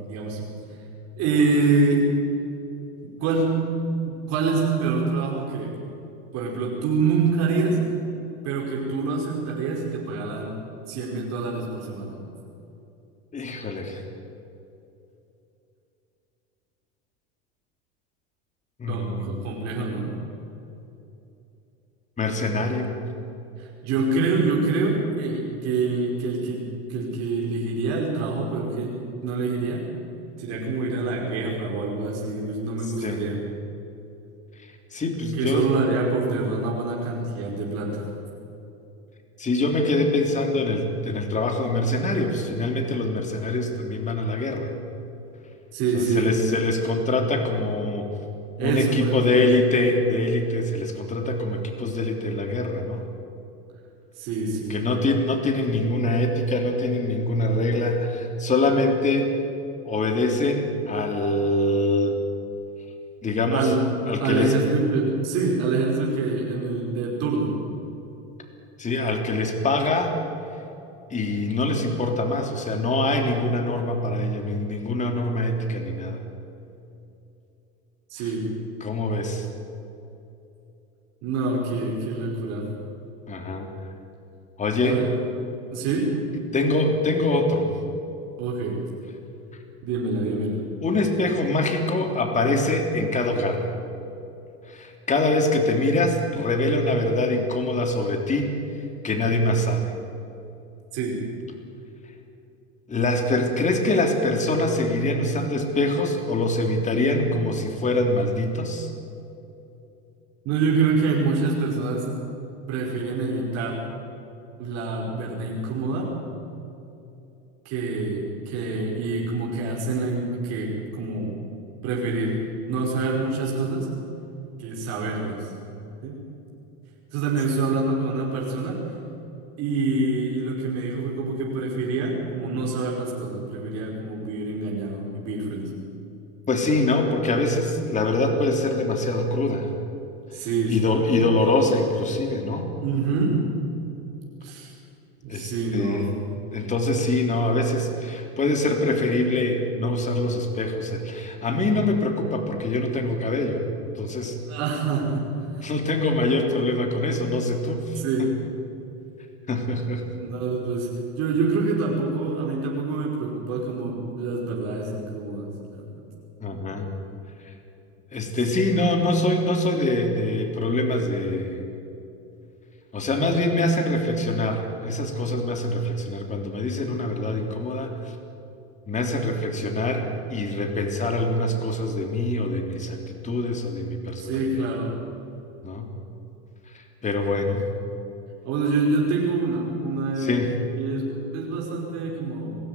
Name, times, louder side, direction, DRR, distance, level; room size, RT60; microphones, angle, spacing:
voice 1, 0.1-0.5 1.2-2.0 3.2-3.6 4.0-5.8 6.3-7.8 8.4-10.5 10.9-12.1 18.9-20.1 23.6-28.9 29.2-29.8 30.4-33.4 35.4-38.0 45.7-46.4 48.6-49.6 54.2-54.8 63.5-63.8 64.2-67.5 78.1-78.5 81.2-82.7 84.8-85.1 85.7-86.1 88.4-88.8 89.8-90.6 100.9-101.2 110.5-112.1 112.7-113.8 114.6-116.1 117.7-121.3 121.8-122.4 122.7-123.9 124.6-125.5 126.0-126.2 127.1-128.8 129.6-135.7 140.3-141.0 142.8-143.4 144.4-144.7 145.2-146.1 154.5-155.3 155.5-155.7 158.0-158.3 159.8-160.9 161.2-166.1 168.5-168.6 184.2-184.9 188.5-190.4 190.8-192.6, right 3 dB, 55° right, -3 dB, 5.4 m, -26 dB
voice 2, 13.3-14.0 18.8-19.4 22.2-22.9 33.0-33.2 34.9-35.7 39.4-44.7 45.9-48.1 48.6-53.0 54.7-59.3 59.8-62.2 63.2-63.7 64.1-64.5 68.8-70.1 71.1-76.2 78.8-79.4 83.3-83.7 84.6-85.0 86.5-87.7 90.8-93.6 94.7-98.5 99.0-99.9 102.9-108.9 136.5-139.7 140.4-142.7 145.3-146.1 146.5-153.6 153.9-154.4 155.6-158.3 159.5-160.1 166.4-166.9 168.1-171.6 172.9-177.9 178.9-184.7 185.6-185.9 187.0-187.7 190.2-190.5, left 2 dB, 25° left, 4 dB, 3.5 m, -24 dB
22.0 x 16.0 x 9.6 m, 2.9 s
supercardioid pair, 115°, 32 cm